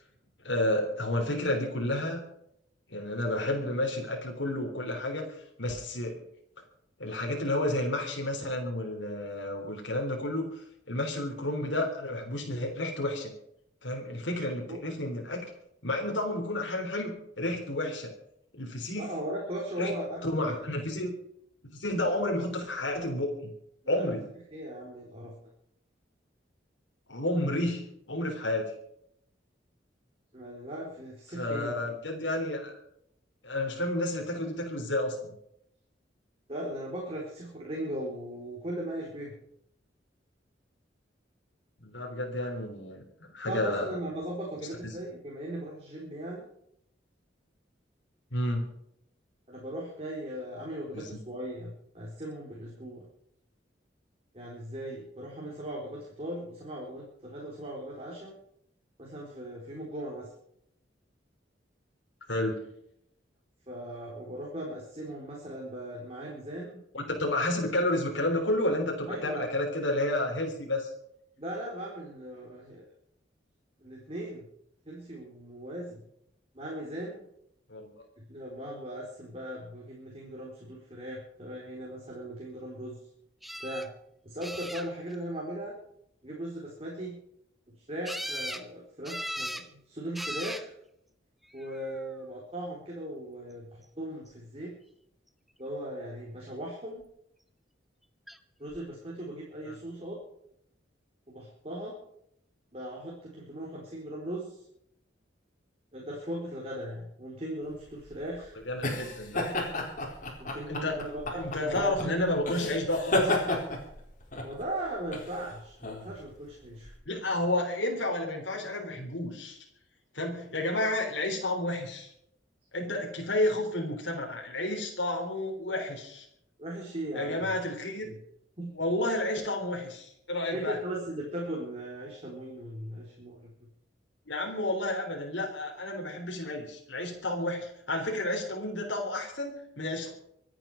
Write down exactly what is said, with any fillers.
آآ هو الفكرة دي كلّها يعني أنا باحب ماشي الأكل كلّه وكل حاجة، بس الحاجات اللي هو زي المحشي مثلًا وال والكلام ده كلّه، المحشي والكرنب ده أنا ما باحبوش نهائي، ريحته وحشة، فاهم؟ الفكرة اللي بتقرفني من الأكل مع إن طعمه بيكون أحيانًا حلو، ريحته وحشة. الفسيخ آه، هو ريحته وحشة وهو ريحته أكل مع أنا يعني. الفسيخ الفسيخ ده عمري ما أحطه في حياتي في بُقّي، لا عمري. الفسيخ إيه يا عم القرف ده؟ عمري، عمري في حياتي. يعني لا الف الفسيخ إيه؟ فبجد يعني أنا مش فاهم الناس اللي بتاكله دي بتاكله إزاي أصلًا؟ لا ده أنا باكره الفسيخ والرنجة وكل ما يشبهه. لأ بجد يعني تعرف حاجة أصلا أنا بظبط وجباتي مستفزة. إزاي بما إني بروح الجيم يعني؟ إمم. أنا بروح جاي عامل وجبات بالضبط. أسبوعية مقسمهم بالأسبوع. يعني إزاي؟ بروح أعمل سبع وجبات فطار وسبع وجبات غدا وسبع وجبات عشاء، مثلا في في يوم الجمعة مثلا. حلو. ف وبروح بقى مقسمهم مثلا ب- معايا ميزان. وأنت بتبقى حاسب الكالوريز والكلام ده كله والّا أنت بتبقى أيوه بتعمل بقى. أكلات كده اللي هي healthy بس؟ لا لا بعمل الاثنين، هيلسي وموازي. معايا ميزان. والله. بقعد بقسم بقى، بجيب ميتين جرام صدور فراخ، هنا مثلا ميتين جرام رز بتاع. بس اكتر بقى الحاجات اللي انا بعملها، بجيب رز بسمتي وفراخ، آه، فراخ آه، صدور فراخ، وبقطعهم كده وبحطهم في الزيت، اللي هو يعني بشوحهم رز البسمتي، وبجيب اي صوصات وبحطها. بحط تلتمية وخمسين جرام رز، ده في وجبة الغداء يعني، و200 جرام صدور فراخ. ده جامد جدًا ده. و200 أنت جرام بقى بقى أنت تعرف إن أنا ما باكلش عيش بقى خالص؟ ما ده ما ينفعش ما ينفعش ما تاكلش عيش. لأ هو ينفع والّا ما ينفعش أنا ما باحبوش، فاهم؟ يا جماعة العيش طعمه وِحِش، أنت كفاية خوف من المجتمع، العيش طعمه وِحِش، وحش ايه يا يا عم؟ جماعة الخير والله العيش طعمه وِحِش، إيه رأيك ليه انت بقى؟ بس اللي بتاكل عيش تموين والعيش المقرف ده؟ يا عم والله أبدًا، لأ أنا ما باحبش العيش، العيش طعمه وِحِش، على فكرة العيش التموين ده طعمه أحسن من العيش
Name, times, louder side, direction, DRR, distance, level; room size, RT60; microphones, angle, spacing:
voice 1, 0.4-2.2 2.9-6.2 7.0-10.5 10.9-13.3 13.8-15.5 15.8-18.1 18.5-19.2 19.8-21.1 21.7-23.5 23.9-24.3 27.1-28.7 31.3-32.8 33.4-35.3 41.8-43.0 43.3-44.0 44.8-45.0 48.3-48.7 50.9-51.2 62.3-62.6 66.9-70.9 77.7-77.9 99.7-99.8 108.7-109.4 110.7-111.0 111.3-113.3 117.1-119.6 120.1-122.1 122.7-126.3 127.1-128.1 128.7-130.8 134.3-140.1, left 1 dB, 90° left, 1 dB, 3.6 m, -31 dB
voice 2, 19.0-20.6 23.8-24.1 24.5-25.3 30.3-31.8 36.5-39.3 43.5-46.4 49.5-53.0 54.3-58.3 59.0-60.3 63.7-66.8 69.1-69.5 71.4-72.9 73.8-74.5 74.8-76.0 76.5-77.3 78.3-83.0 83.6-83.9 84.2-85.7 86.2-87.2 87.7-90.7 91.5-94.8 95.6-97.1 98.6-100.2 101.3-102.0 102.7-104.6 105.9-108.5 110.4-112.4 114.4-116.9 126.6-128.2 128.6-128.7 130.5-133.5, right 1 dB, 35° right, -3 dB, 4.2 m, -38 dB
sound 1, 83.4-83.9 84.4-85.1 88.0-88.7 89.1-89.7 90.1-90.7 91.6-92.1 98.3-98.4 98.7-98.8, equal, ahead, 0.9 m, -37 dB
sound 2, 107.8-117.0, left 1 dB, 45° left, 4.1 m, -33 dB
25.5 x 9.2 x 5.0 m, 0.73 s
head